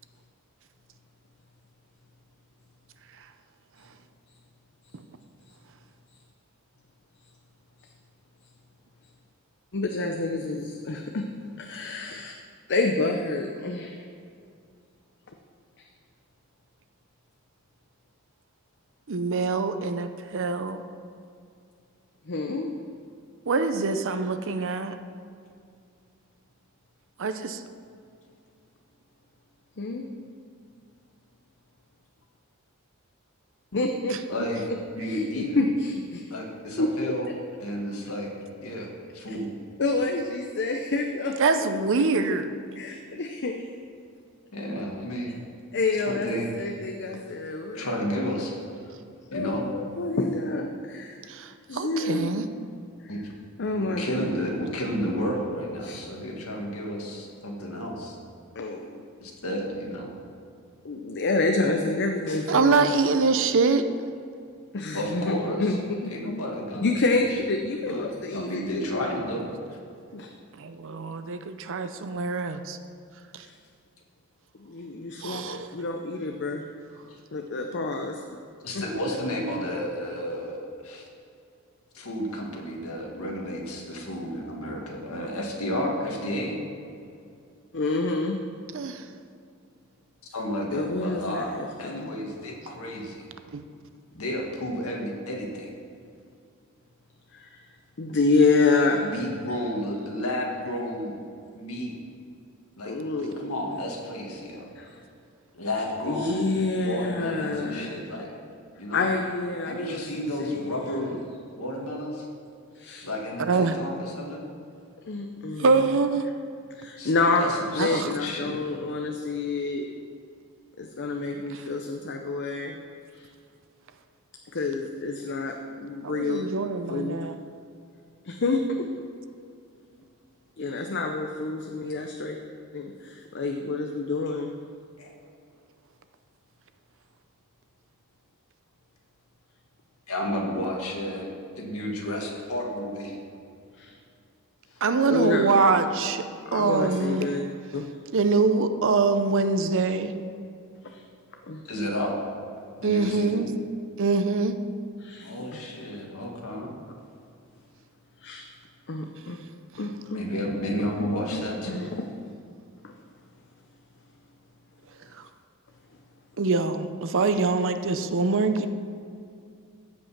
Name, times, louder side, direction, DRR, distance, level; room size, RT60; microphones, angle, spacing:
voice 1, 9.7-11.2 11.6-12.3 12.7-14.1 15.8-15.9 22.3-22.7 29.8-30.0 33.7-36.2 36.8-37.1 39.3-39.4 39.8-41.7 41.9-42.0 42.8-43.5 45.7-47.9 49.3-51.2 51.7-52.3 53.0-53.1 53.6-54.3 55.8-56.0 58.6-59.0 60.8-63.0 64.7-66.4 66.8-69.0 70.1-70.3 73.4-73.6 74.6-75.4 75.7-76.6 77.3-78.2 78.7-78.8 87.7-88.4 90.7-92.1 97.3-97.6 98.0-99.0 102.8-103.5 104.8-105.0 106.0-108.0 108.9-111.2 112.7-113.1 115.0-115.8 116.8-117.4 117.7-119.9 120.8-122.8 123.1-123.3 124.5-125.6 125.8-126.4 126.9-127.3 128.2-128.9 130.6-132.4 132.7-134.6 143.8-144.0 145.0-145.5 146.5-147.4 147.7-147.9 150.8-151.0 151.5-151.6 155.0-155.8 158.2-158.5 158.9-159.4 159.8-160.3 160.8-162.1 162.8-162.9, left 3 dB, 55° left, 3 dB, 0.7 m, -28 dB
voice 2, 19.1-20.8 23.5-24.9 27.2-27.6 41.4-42.5 51.3-52.4 62.5-63.8 70.5-72.8 73.3-73.4 75.2-75.7 88.7-89.0 93.5-93.6 113.4-113.7 115.6-116.2 117.8-118.1 121.5-121.6 126.0-127.4 144.8-146.2 146.5-147.3 148.1-150.1 152.8-153.5 154.0-154.5 166.4-168.7, right 4 dB, 60° right, 9 dB, 0.6 m, -24 dB
voice 3, 34.3-34.7 34.9-35.6 36.3-37.3 37.6-38.9 39.1-39.5 44.5-45.4 46.1-46.5 47.7-48.5 49.3-49.6 53.1-53.2 53.8-58.2 59.2-60.1 64.9-65.7 66.1-67.0 67.9-69.5 77.1-77.2 78.6-81.1 81.9-86.5 90.3-93.3 94.1-95.7 98.7-101.2 101.5-101.9 102.8-103.0 103.4-104.7 105.5-108.3 108.8-109.1 109.7-111.2 111.5-112.3 113.0-114.4 117.0-118.6 135.0-135.2 140.1-141.3 141.6-143.2 151.6-152.2 152.8-153.4 155.2-156.7 160.1-161.9, equal, 70° left, -1 dB, 2.0 m, -32 dB
15.0 x 5.4 x 5.9 m, 2.3 s
head